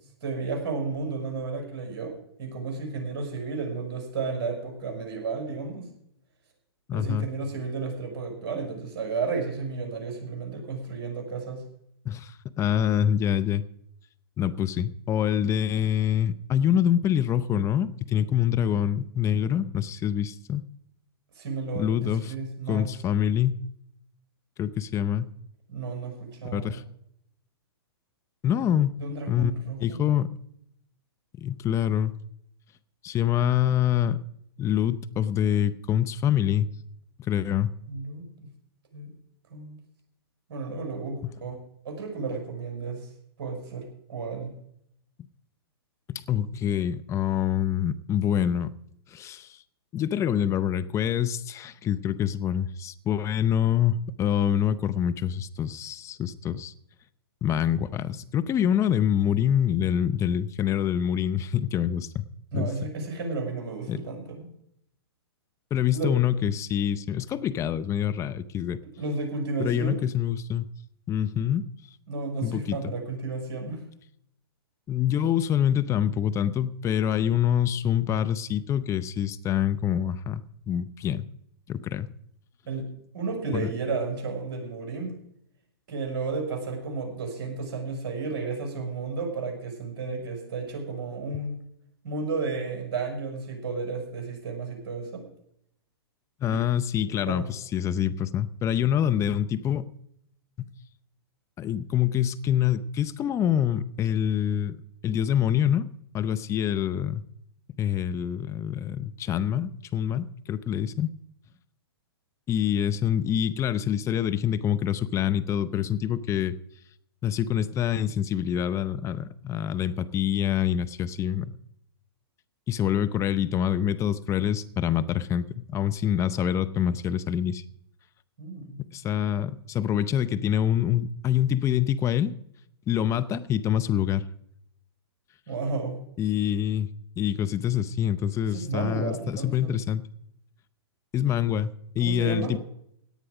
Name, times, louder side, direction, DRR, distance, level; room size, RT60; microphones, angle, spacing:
voice 1, 0.2-5.9 6.9-11.6 21.3-22.9 25.7-26.8 29.0-30.1 37.9-38.5 38.9-39.1 39.5-39.8 40.5-41.6 41.8-43.1 43.4-44.6 62.5-64.5 65.9-66.1 69.0-70.0 72.1-73.8 82.7-82.9 83.1-85.1 85.9-91.6 92.0-95.2 96.5-96.7 97.1-97.5 128.4-128.8 135.5-136.0 138.4-139.7 142.0-142.5, right 4 dB, 55° right, 2 dB, 5.8 m, -32 dB
voice 2, 6.9-7.3 12.0-13.6 14.4-20.6 21.7-22.3 22.7-23.6 24.6-25.3 26.5-26.8 28.4-28.9 29.3-29.5 29.8-30.3 31.4-32.2 33.0-34.2 34.6-36.7 37.2-37.7 41.2-41.3 46.1-48.7 49.1-49.6 49.9-56.7 57.4-62.2 62.5-62.7 63.9-64.0 65.7-68.8 69.6-70.7 71.1-71.7 72.4-72.9 74.9-81.3 81.7-82.1 83.5-83.7 96.4-99.9 100.6-100.7 101.6-104.8 105.0-105.9 106.1-107.2 107.8-111.1 112.5-116.5 117.2-121.5 122.7-127.6 128.8-132.4 132.9-134.3 136.2-136.9 137.2-140.1 141.1-141.7 141.9-142.6, left 10 dB, 20° left, 12 dB, 0.8 m, -26 dB
17.5 x 9.8 x 5.1 m, 0.72 s
hypercardioid pair, 120°, 14 cm